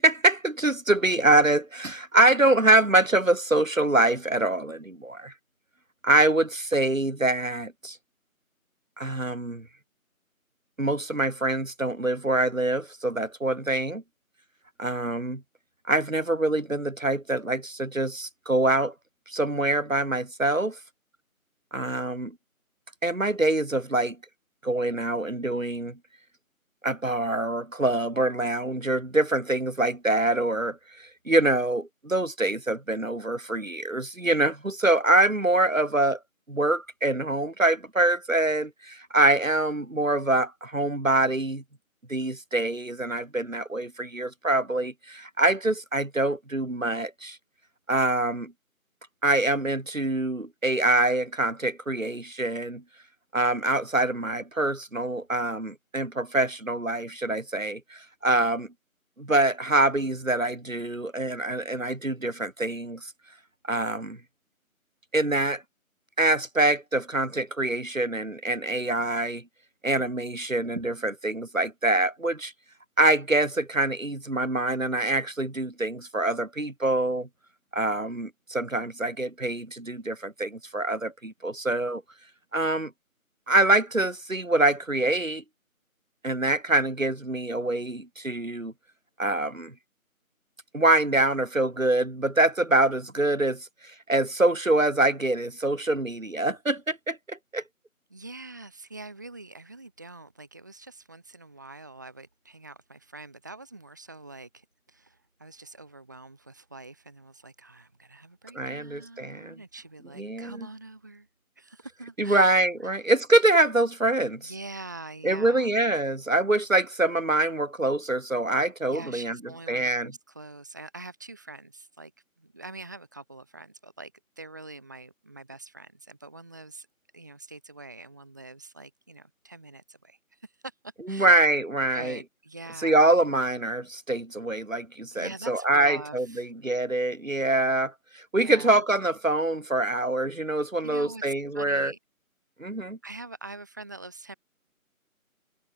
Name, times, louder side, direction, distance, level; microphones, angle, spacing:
voice 1, 0.0-5.3 6.0-8.0 9.0-9.6 10.8-14.0 14.8-15.4 15.9-18.9 19.3-20.8 21.7-22.3 23.0-24.2 24.6-26.0 26.8-36.2 36.5-41.6 42.1-47.4 47.9-48.5 49.2-52.8 53.3-58.7 59.2-63.1 63.7-64.2 65.1-65.6 66.2-69.4 69.8-72.5 73.0-77.3 77.7-82.0 82.5-82.9 83.5-85.4 86.2-88.7 89.2-89.7 90.7-97.6 108.5-109.5 110.2-110.7 112.2-114.5 115.2-119.4 119.7-120.1 131.1-132.2 132.8-141.9 142.6-143.0, right 2 dB, 65° right, 6.7 m, -25 dB
voice 2, 98.1-111.3 111.6-113.0 114.4-115.7 118.9-122.1 122.4-126.9 127.1-131.4 131.9-132.9 135.1-136.5 138.4-138.8 140.8-142.0 143.0-144.4, right 3 dB, 15° right, 3.3 m, -44 dB
figure-of-eight pair, 175°, 43 cm